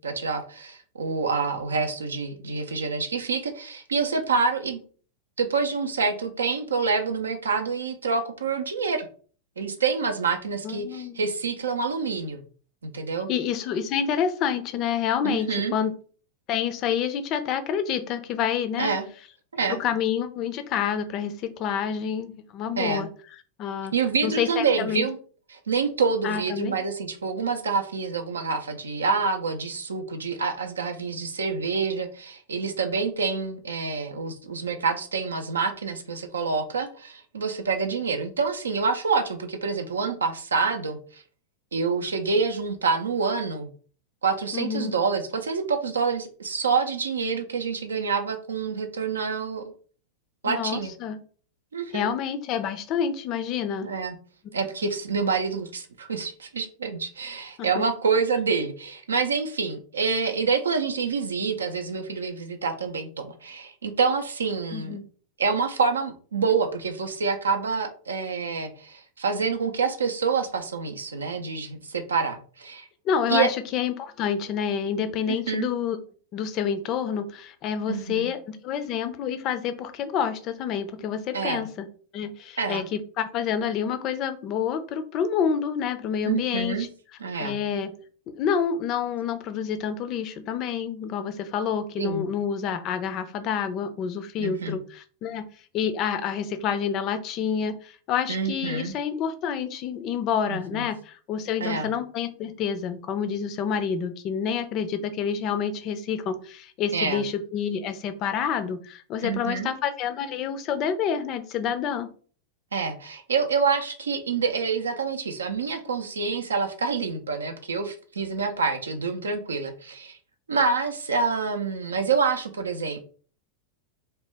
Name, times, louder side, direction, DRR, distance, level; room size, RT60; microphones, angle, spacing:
voice 1, 0.0-4.8 5.4-9.1 9.6-12.4 12.8-13.3 15.2-15.8 18.8-19.1 19.5-19.8 22.8-23.1 23.9-25.2 25.7-41.2 41.7-43.7 44.2-49.7 50.4-50.9 51.7-52.1 53.8-54.2 54.5-65.0 65.4-72.9 73.3-73.5 75.3-75.7 77.9-78.3 81.3-81.7 82.6-82.9 86.2-86.9 87.2-87.6 92.0-92.3 94.4-94.8 98.3-98.9 100.5-100.9 101.6-101.9 106.9-107.2 109.2-109.7 112.7-120.2 120.5-123.0, right 5 dB, 70° right, 7 dB, 0.4 m, -27 dB
voice 2, 10.6-11.2 13.3-15.9 16.5-18.9 19.7-23.1 23.6-23.9 24.2-25.1 26.2-26.8 44.5-44.9 50.4-51.2 51.9-53.9 57.6-57.8 64.7-65.1 73.1-76.0 76.3-81.8 82.1-86.9 87.4-87.9 88.3-95.5 95.7-112.1, left 7 dB, 35° left, 9 dB, 0.4 m, -28 dB
2.8 x 2.1 x 3.3 m, 0.42 s
figure-of-eight pair, 90°, 0 cm